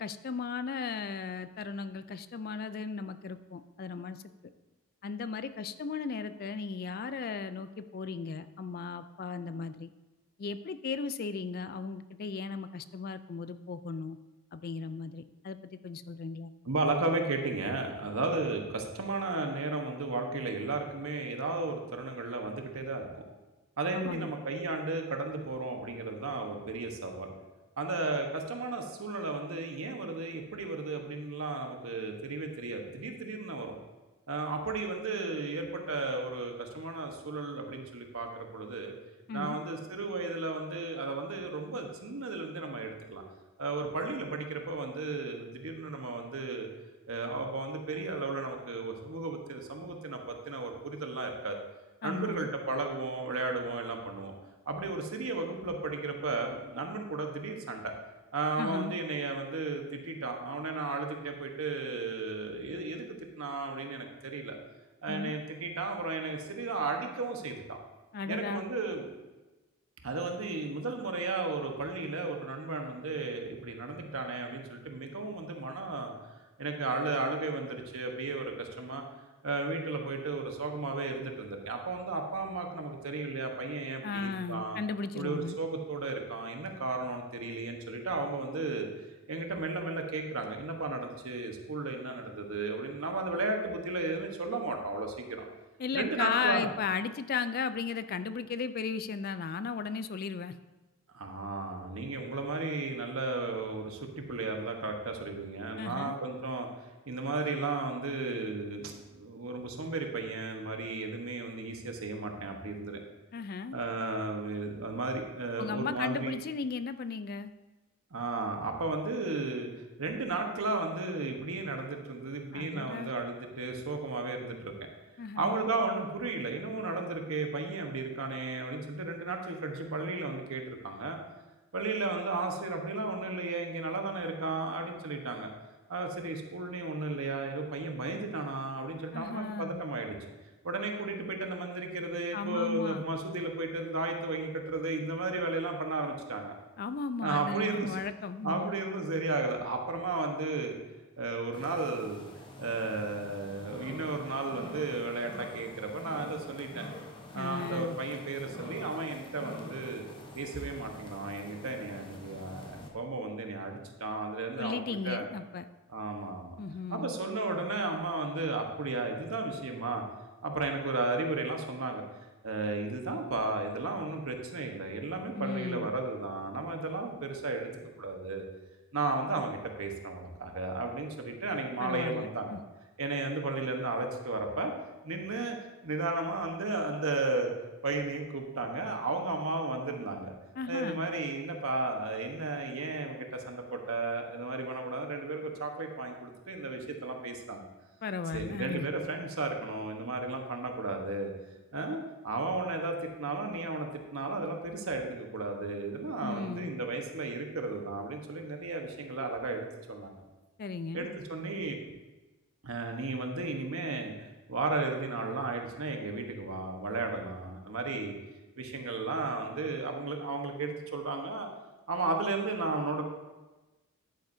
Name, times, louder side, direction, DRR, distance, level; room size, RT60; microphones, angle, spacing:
voice 1, 0.0-4.2 5.0-9.9 10.4-14.2 14.5-16.5 23.9-24.3 39.3-39.6 52.0-52.5 58.6-58.9 65.1-65.3 68.1-68.6 84.0-85.6 95.8-100.5 105.8-106.2 113.3-113.8 115.6-117.5 122.5-123.1 125.2-125.6 139.1-139.8 142.3-143.0 146.8-148.7 157.3-158.0 164.6-165.7 166.6-167.1 175.4-175.9 181.8-182.6 190.6-191.0 198.0-198.9 206.2-206.7 210.6-211.1, left 5 dB, 45° left, 13 dB, 0.4 m, -36 dB
voice 2, 16.6-23.2 23.8-27.3 27.8-33.8 34.3-38.9 39.3-43.2 43.6-46.7 47.1-51.6 52.0-54.3 54.7-57.9 58.3-64.6 65.0-67.8 68.3-69.0 70.0-76.1 76.6-79.0 79.4-84.8 85.1-88.9 89.3-95.4 95.9-96.7 101.1-106.7 107.1-113.0 113.7-116.3 118.1-119.7 120.0-124.9 125.4-131.2 131.7-135.5 135.9-140.2 140.6-146.5 147.2-148.0 148.4-150.8 151.2-152.3 152.6-156.9 157.3-160.0 160.3-164.8 165.0-165.3 165.9-166.6 166.9-170.0 170.4-172.1 172.4-177.7 178.0-178.4 178.9-182.5 183.0-184.7 185.0-185.6 185.8-187.5 187.8-190.3 190.7-197.6 198.3-201.3 201.7-210.2 210.9-211.8 212.6-214.1 214.5-218.1 218.6-221.5 221.9-223.0, right 3 dB, 80° right, 3 dB, 1.2 m, -34 dB
sound 1, 151.5-162.9, left 1 dB, 25° left, 1.0 m, -46 dB
10.5 x 9.1 x 2.7 m, 1.1 s
head